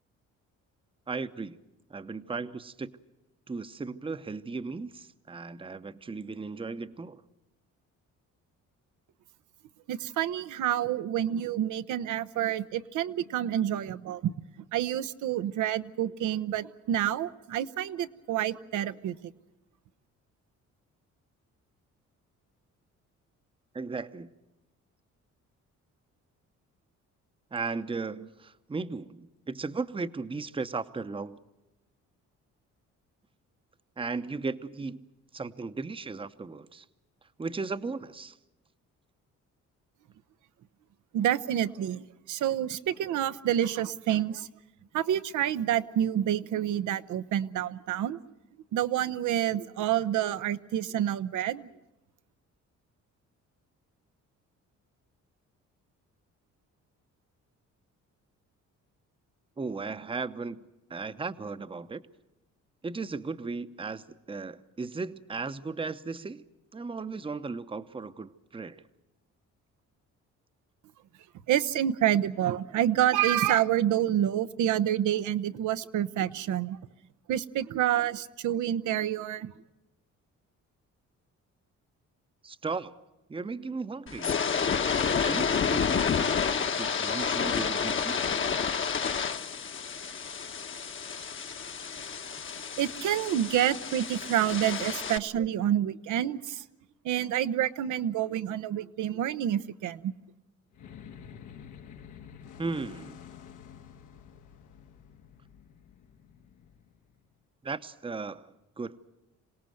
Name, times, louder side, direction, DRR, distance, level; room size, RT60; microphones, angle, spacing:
voice 1, 1.1-1.6 1.9-2.9 3.5-7.2 23.7-24.3 27.5-31.4 34.0-36.9 37.4-38.4 59.6-60.6 60.9-62.0 62.8-66.5 66.7-68.8 82.4-82.9 83.3-84.4 85.0-86.2 86.6-88.2 102.6-103.2 107.6-109.0, right 4 dB, 20° right, 12 dB, 0.8 m, -36 dB
voice 2, 9.9-14.3 14.7-19.2 41.1-44.5 44.9-48.2 48.7-51.7 71.5-76.8 77.3-79.5 92.8-96.6 97.0-100.1, right 11 dB, 80° right, 12 dB, 0.8 m, -28 dB
sound 1, 84.1-95.2, left 6 dB, 40° left, 1.1 m, -30 dB
sound 2, 100.7-107.3, left 8 dB, 85° left, 1.6 m, -49 dB
26.5 x 18.0 x 7.7 m, 0.99 s
cardioid pair, 90°, 30 cm